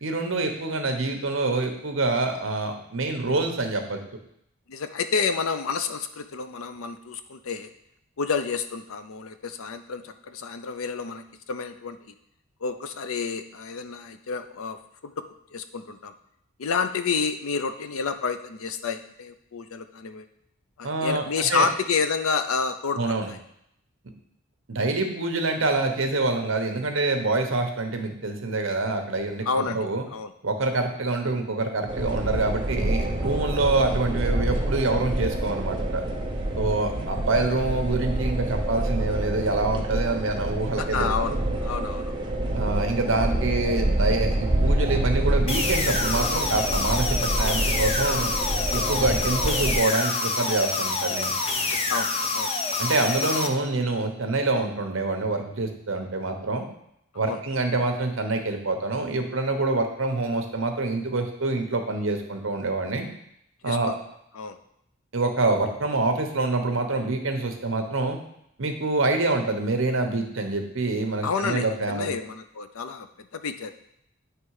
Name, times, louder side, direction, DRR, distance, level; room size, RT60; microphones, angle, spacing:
voice 1, 0.0-4.0 20.8-21.2 21.5-21.6 23.0-23.3 24.7-30.1 30.4-36.0 36.5-41.4 42.5-48.3 48.7-51.3 52.8-56.7 57.1-63.1 63.6-63.9 65.1-68.2 68.6-72.1, right 3 dB, 65° right, 4 dB, 0.9 m, -26 dB
voice 2, 4.7-7.7 8.2-12.0 12.6-14.8 15.0-15.1 15.5-16.1 16.6-20.3 20.8-23.4 29.5-29.8 30.1-30.3 40.8-41.3 41.6-42.2 51.7-52.5 57.3-57.4 63.6-63.9 64.3-64.6 71.2-73.7, left 5 dB, 80° left, 9 dB, 0.5 m, -29 dB
sound 1, 31.9-49.7, right 1 dB, 20° right, 0.6 m, -27 dB
sound 2, 45.5-53.5, left 3 dB, 25° left, 0.5 m, -27 dB
9.2 x 3.2 x 4.8 m, 0.76 s
head